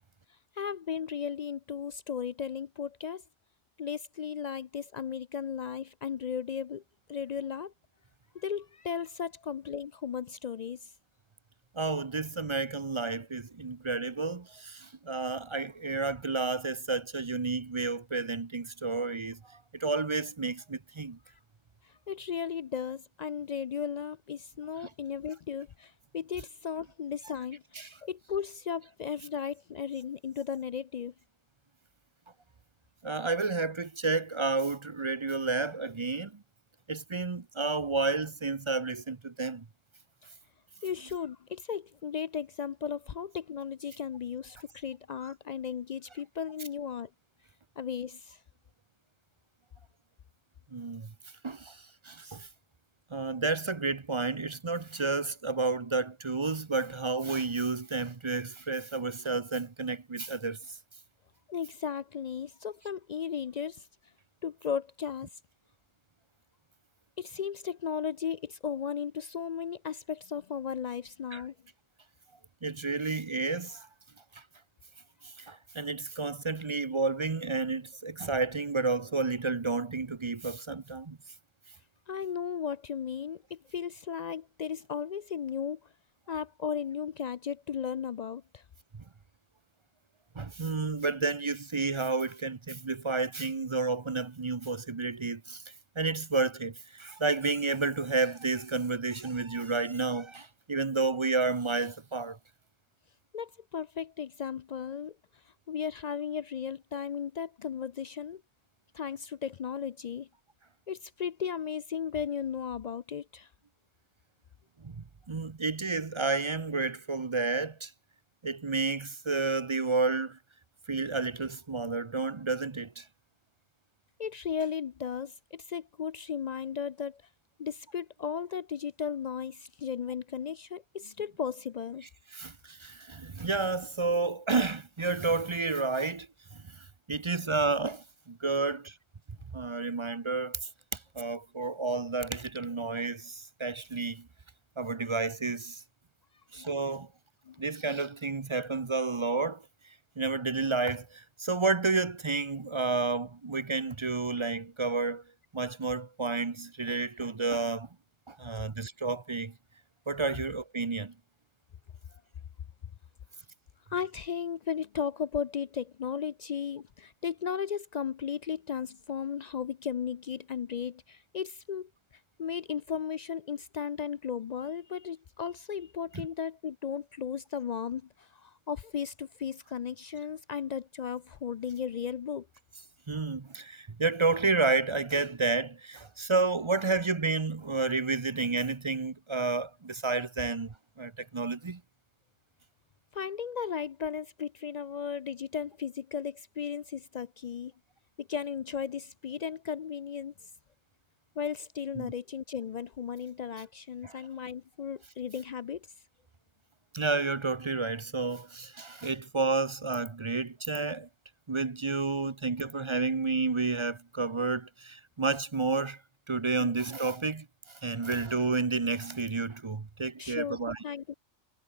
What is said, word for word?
I have been really into storytelling podcasts, lately like this American Life and Radio, Radio Lab. They'll tell such compelling human stories. Oh, This American Life is incredible. Uh, I, Era Glass has such a unique way of presenting stories. It always makes me think. It really does, and Radio Lab is no innovative with its sound design. It puts you up uh, right in- into the narrative. Uh, I will have to check out Radiolab again. It's been a while since I've listened to them. You should. It's a great example of how technology can be used to create art and engage people in new art ways. Uh, that's a great point. It's not just about the tools, but how we use them to express ourselves and connect with others. Exactly. So, from e readers to broadcast, it seems technology it's woven into so many aspects of our lives now. It really is, and it's constantly evolving, and it's exciting, but also a little daunting to keep up sometimes. I know what you mean. It feels like there is always a new app or a new gadget to learn about. Hmm, but then you see how it can simplify things or open up new possibilities, and it's worth it. Like being able to have this conversation with you right now, even though we are miles apart. That's a perfect example. We are having a real time in that conversation thanks to technology. It's pretty amazing when you know about it. Mm, it is. I am grateful that it makes uh, the world feel a little smaller, don't doesn't it? It really does. It's a good reminder that despite all the digital noise, genuine connection is still possible. Yeah. So you're totally right. It is a good uh, reminder uh, for all the digital noise, especially our devices. So these kind of things happens a lot in our daily lives. So what do you think uh, we can do, like cover much more points related to the uh, this topic? What are your opinion? I think when we talk about the technology, technology has completely transformed how we communicate and read. It's m- made information instant and global, but it's also important that we don't lose the warmth of face to face connections and the joy of holding a real book. Hmm. You're totally right. I get that. So, what have you been uh, revisiting? Anything uh, besides than uh, technology? Finding the right balance between our digital and physical experience is the key. We can enjoy the speed and convenience while still nourishing genuine human interactions and mindful reading habits. Yeah, you're totally right. So, it was a great chat with you. Thank you for having me. We have covered much more today on this topic, and we'll do in the next video too. Take care. Bye Sure. bye. Thank you.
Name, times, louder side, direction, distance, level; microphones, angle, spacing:
voice 1, 0.6-3.2 3.8-6.8 7.1-7.7 8.3-10.9 21.8-27.6 28.0-31.1 40.8-47.1 47.8-48.4 61.5-63.9 64.4-65.3 67.2-71.5 82.1-85.8 86.3-88.6 103.3-105.2 105.5-108.4 108.9-110.3 110.9-113.5 124.2-127.2 127.6-132.1 146.6-146.7 147.5-147.6 162.1-162.2 163.9-171.9 172.4-182.5 193.1-197.7 198.2-200.3 201.4-205.9 216.6-216.8 220.2-220.6 220.8-221.1, left 7 dB, 65° left, 0.4 m, -35 dB
voice 2, 11.7-19.4 19.7-21.2 27.8-27.9 33.0-36.4 36.9-39.6 50.7-51.1 51.4-52.5 53.1-60.8 71.3-71.4 72.6-73.9 74.3-74.4 75.2-81.2 90.3-95.6 96.0-102.4 114.8-117.9 118.4-120.4 120.9-123.1 132.3-136.3 136.5-139.0 139.5-144.3 144.8-145.8 146.5-147.1 147.6-149.6 150.2-155.2 155.5-157.9 158.3-159.5 160.1-161.1 183.1-191.8 202.0-202.1 204.0-204.2 206.9-211.1 211.5-216.0 216.3-217.5 217.8-220.8, right 3 dB, 30° right, 0.6 m, -31 dB
omnidirectional pair, 1.3 m